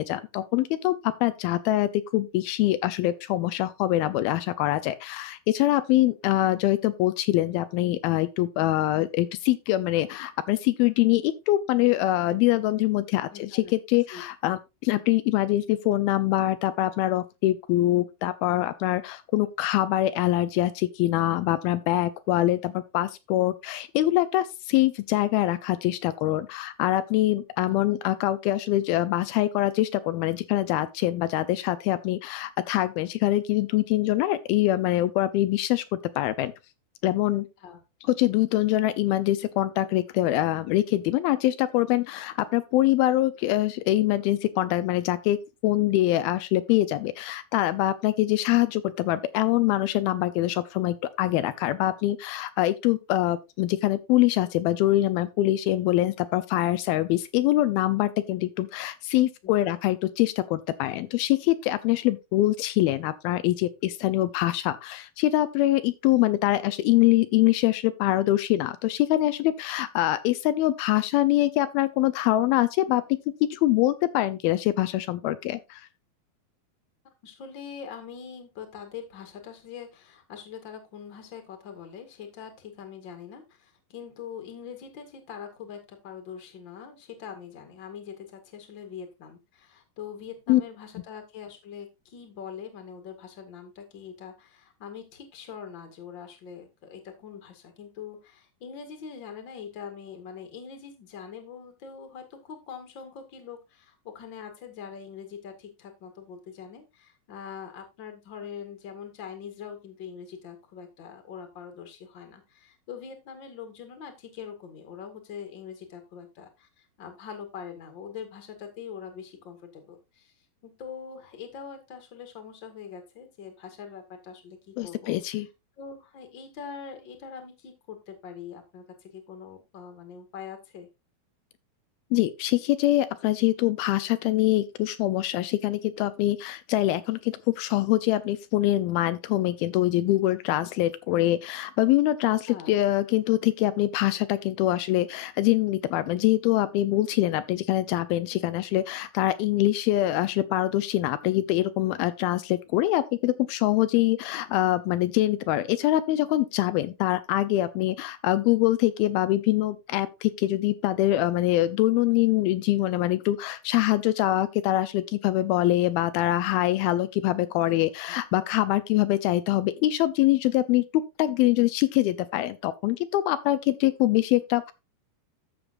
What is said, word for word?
যান, তখন কিন্তু আপনার যাতায়াতে খুব বেশি আসলে সমস্যা হবে না বলে আশা করা যায়। এছাড়া আপনি আ যেহেতু বলছিলেন যে আপনি আ একটু আ একটু সিক মানে আপনার সিকিউরিটি নিয়ে একটু মানে আ দ্বিধাদ্বন্দ্বের মধ্যে আছেন। বোঝা সেক্ষেত্রে যাচ্ছে। আ আপনি ইমার্জেন্সি ফোন নাম্বার, তারপর আপনার রক্তের গ্রুপ, তারপর আপনার কোনো খাবারে অ্যালার্জি আছে কিনা বা আপনার ব্যাগ, ওয়ালেট, তারপর পাসপোর্ট, এগুলো একটা সেফ জায়গায় রাখার চেষ্টা করুন। আর আপনি এমন আ কাউকে আসলে যা বাছাই করার চেষ্টা করুন। মানে যেখানে যাচ্ছেন বা যাদের সাথে আপনি আ থাকবেন সেখানে কিন্তু দুই তিন জনের এই আ মানে উপর আপনি বিশ্বাস করতে পারবেন। এমন আ হচ্ছে দুই তিন জনের ইমার্জেন্সি কনট্যাক্ট রেখতে আ রেখে দিবেন। আর চেষ্টা করবেন আপনার পরিবারও কে আ ইমার্জেন্সি কনট্যাক্ট মানে যাকে ফোন দিয়ে আসলে পেয়ে যাবে তা বা আপনাকে যে সাহায্য করতে পারবে এমন মানুষের নাম্বার কিন্তু সবসময় একটু আগে রাখার, বা আপনি আ একটু আ যেখানে পুলিশ আছে বা জরুরি নাম্বার পুলিশ, অ্যাম্বুলেন্স, তারপর ফায়ার সার্ভিস, এগুলোর নাম্বারটা কিন্তু একটু সেভ করে রাখার একটু চেষ্টা করতে পারেন। তো সেক্ষেত্রে আপনি আসলে বলছিলেন আপনার এই যে স্থানীয় ভাষা, সেটা আপনার একটু মানে তারা আসলে ইংলি ইংলিশে আসলে পারদর্শী না। তো সেখানে আসলে আ স্থানীয় ভাষা নিয়ে কি আপনার কোন ধারণা আছে বা আপনি কি কিছু বলতে পারেন কিনা সে ভাষা সম্পর্কে? আসলে আমি ব তাদের ভাষাটা যে আসলে তারা কোন ভাষায় কথা বলে সেটা ঠিক আমি জানি না। কিন্তু ইংরেজিতে যে তারা খুব একটা পারদর্শী না সেটা আমি জানি। আমি যেতে চাচ্ছি আসলে ভিয়েতনাম। তো হুম, ভিয়েতনামের ভাষাটাকে আসলে কি বলে মানে ওদের ভাষার নামটা কি এটা আমি ঠিক সিউর না যে ওরা আসলে এটা কোন ভাষা। কিন্তু ইংরেজি যে জানে না এটা আমি মানে ইংরেজি জানে বলতেও হয়তো খুব কম সংখ্যকই লোক ওখানে আছে যারা ইংরেজিটা ঠিকঠাক মতো বলতে জানে। আ আপনার ধরেন যেমন চাইনিজরাও কিন্তু ইংরেজিটা খুব একটা ওরা পারদর্শী হয় না। তো ভিয়েতনামের লোকজনও না ঠিক এরকমই। ওরাও হচ্ছে ইংরেজিটা খুব একটা আ ভালো পারে না। ওদের ভাষাটাতেই ওরা বেশি কমফোর্টেবল। তো এটাও একটা আসলে সমস্যা হয়ে গেছে যে ভাষার ব্যাপারটা আসলে কি বুঝতে করব? পেরেছি। তো হ্যাঁ, এইটার এটার আমি কি করতে পারি? আপনার কাছে কি কোনো আ মানে উপায় আছে? জি, সেক্ষেত্রে আপনার যেহেতু ভাষাটা নিয়ে একটু সমস্যা, সেখানে কিন্তু আপনি চাইলে এখন কিন্তু খুব সহজে আপনি ফোনের মাধ্যমে কিন্তু ওই যে Google Translate করে বা বিভিন্ন ট্রান্সলেট আচ্ছা। আ কিন্তু থেকে আপনি ভাষাটা কিন্তু আসলে জেনে নিতে পারবেন। যেহেতু আপনি বলছিলেন আপনি যেখানে যাবেন সেখানে আসলে তারা ইংলিশে আসলে পারদর্শী না। আপনি কিন্তু এরকম আ ট্রান্সলেট করে আপনি কিন্তু খুব সহজেই আ মানে জেনে নিতে পারবেন। এছাড়া আপনি যখন যাবেন তার আগে আপনি আ Google থেকে বা বিভিন্ন অ্যাপ থেকে যদি তাদের আ মানে দৈনন্দিন জীবনে মানে একটু সাহায্য চাওয়াকে তারা আসলে কিভাবে বলে বা তারা হাই, হ্যালো কিভাবে করে বা খাবার কিভাবে চাইতে হবে, এইসব জিনিস যদি আপনি টুকটাক জিনিস যদি শিখে যেতে পারেন, তখন কিন্তু আপনার ক্ষেত্রে খুব বেশি একটা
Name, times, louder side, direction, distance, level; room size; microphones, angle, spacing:
voice 1, 0.0-35.8 36.2-36.5 37.0-37.5 38.1-45.4 45.6-73.0 73.4-75.8 90.5-90.6 124.8-125.5 132.1-174.7, left 15 dB, 85° left, 2.5 m, -24 dB
voice 2, 13.3-13.8 14.1-14.2 27.7-27.8 37.6-37.8 59.4-59.5 77.2-120.3 120.6-125.4 125.8-130.9 142.5-142.8 167.7-168.1, left 7 dB, 40° left, 2.2 m, -43 dB
13.0 x 7.0 x 2.6 m
omnidirectional pair, 4.3 m